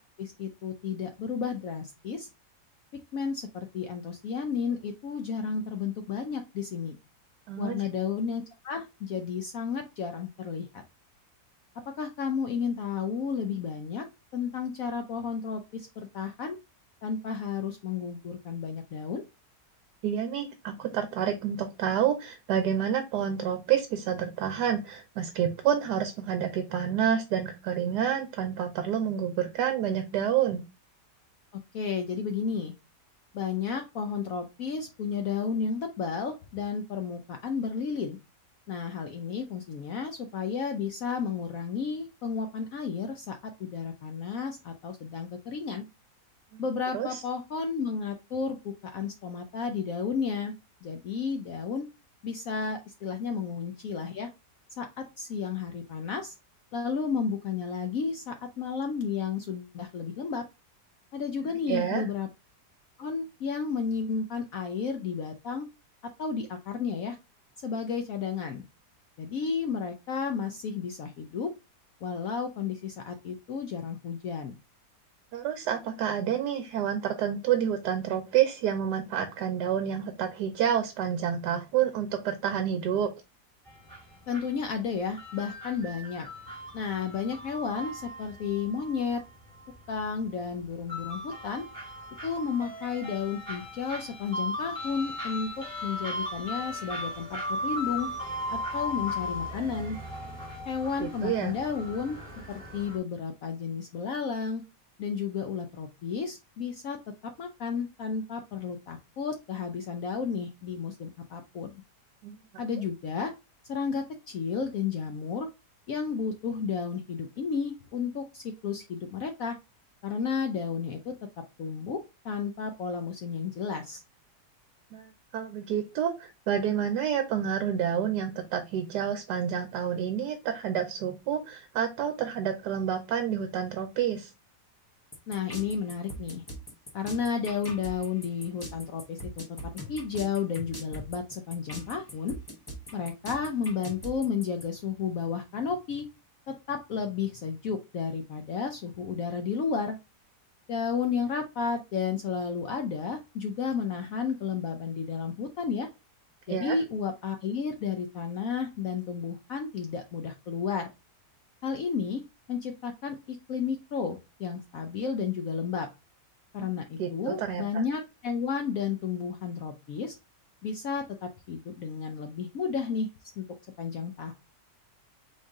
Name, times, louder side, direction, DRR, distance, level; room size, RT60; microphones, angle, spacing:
voice 1, 0.2-2.3 3.1-7.0 7.6-10.8 12.0-14.1 14.3-16.6 17.0-19.2 31.7-32.7 33.3-38.2 38.7-45.8 46.6-50.5 50.8-51.9 52.2-54.3 54.8-56.4 56.7-60.4 61.1-62.3 63.0-65.7 66.2-67.2 67.6-68.6 69.2-71.5 72.0-74.6 84.3-86.3 86.7-89.2 89.9-91.6 92.2-98.1 98.5-100.0 100.7-102.2 102.5-104.6 105.0-107.0 107.2-111.7 112.6-113.3 113.7-115.5 115.9-119.6 120.0-121.1 121.6-124.0 135.3-136.4 136.9-139.4 139.9-142.4 142.9-146.1 146.5-150.0 150.7-155.9 156.5-160.9 161.6-162.2 162.5-165.9 166.5-170.2 170.6-173.1 173.4-173.5 173.8-174.3, left 6 dB, 65° left, 6 dB, 0.9 m, -32 dB
voice 2, 7.5-7.8 20.0-30.6 46.5-46.6 46.9-47.2 61.7-62.1 75.3-83.1 101.0-101.6 112.2-112.4 124.9-134.3 156.5-156.8 167.0-167.8, right 9 dB, 75° right, 7 dB, 1.2 m, -29 dB
sound 1, 83.7-103.0, left 1 dB, 5° right, 1.9 m, -37 dB
sound 2, 135.1-144.6, left 1 dB, 20° left, 0.7 m, -41 dB
4.3 x 3.3 x 3.5 m, 0.25 s
omnidirectional pair, 1.8 m